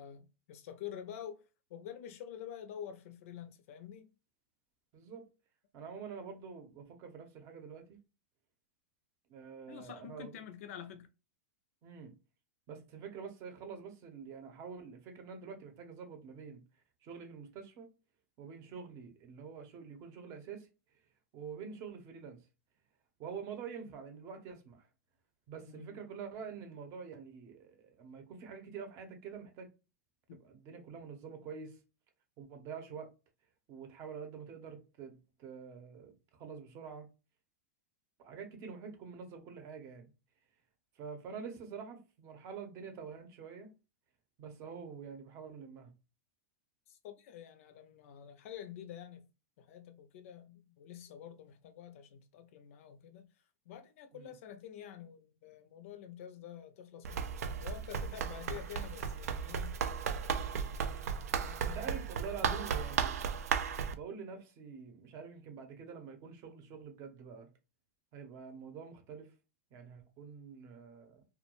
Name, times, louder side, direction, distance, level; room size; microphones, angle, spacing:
voice 1, 0.0-1.4 1.7-4.1 9.7-11.1 25.7-26.0 46.9-49.3 49.6-53.3 53.7-59.8 61.3-62.0 62.4-62.7, left 9 dB, 65° left, 0.5 m, -48 dB
voice 2, 4.9-5.3 5.7-8.0 9.3-10.4 11.8-12.2 12.7-16.6 17.0-18.0 18.4-20.7 21.3-22.4 23.2-24.9 25.5-29.7 30.4-31.8 32.4-33.1 33.7-37.1 38.2-40.1 41.0-43.8 44.4-45.9 54.1-54.3 61.6-63.3 63.9-67.5 68.1-69.4 69.7-71.2, right 6 dB, 40° right, 0.7 m, -46 dB
Run, 57.0-64.0, right 7 dB, 90° right, 0.3 m, -35 dB
2.3 x 2.1 x 2.9 m
hypercardioid pair, 135°, 8 cm